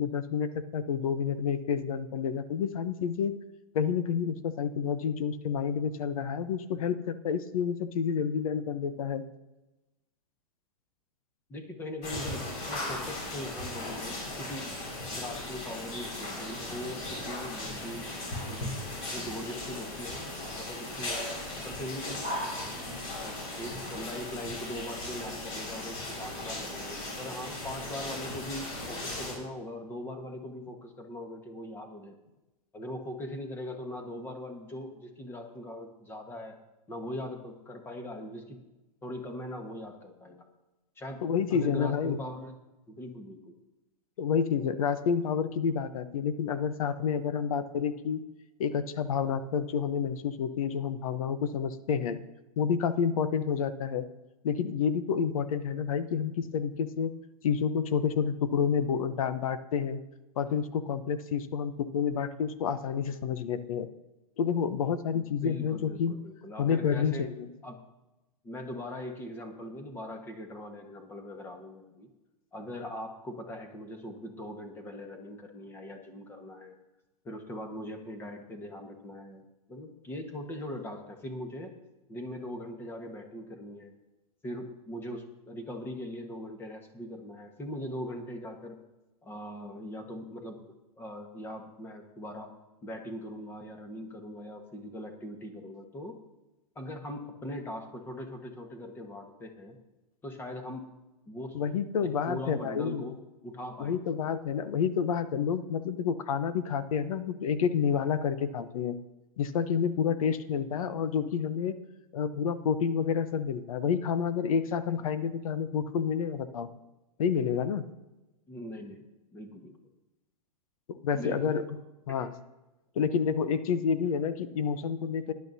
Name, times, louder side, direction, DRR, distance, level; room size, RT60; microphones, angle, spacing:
voice 1, 0.0-3.4 3.7-9.3 41.2-42.2 44.2-48.2 48.6-52.2 52.6-54.0 54.4-57.1 57.4-60.0 60.4-63.9 64.4-66.1 66.6-67.5 101.5-103.1 103.8-109.0 109.4-111.8 112.1-116.7 117.2-117.9 121.0-121.7 122.1-122.3 123.0-125.3, left 7 dB, 65° left, 12 dB, 0.9 m, -29 dB
voice 2, 11.5-14.7 15.1-18.1 18.5-18.7 19.1-21.2 21.6-22.3 23.2-32.2 32.7-36.6 36.9-38.6 39.0-40.4 41.0-41.2 41.5-42.6 42.9-43.5 65.1-67.2 67.6-67.8 68.4-72.1 72.5-76.8 77.2-81.7 82.1-83.9 84.4-88.8 89.2-90.6 91.0-92.5 92.8-96.2 96.7-99.8 100.2-100.8 101.3-101.6 102.3-103.2 103.4-104.1 110.9-111.0 118.5-119.1 119.3-119.8 121.1-121.4 122.1-122.2, left 1 dB, 10° left, 4 dB, 1.3 m, -41 dB
sound 1, 12.0-29.3, left 1 dB, 35° left, 5.2 m, -37 dB
18.5 x 10.5 x 2.8 m, 1.0 s
hypercardioid pair, 155°, 19 cm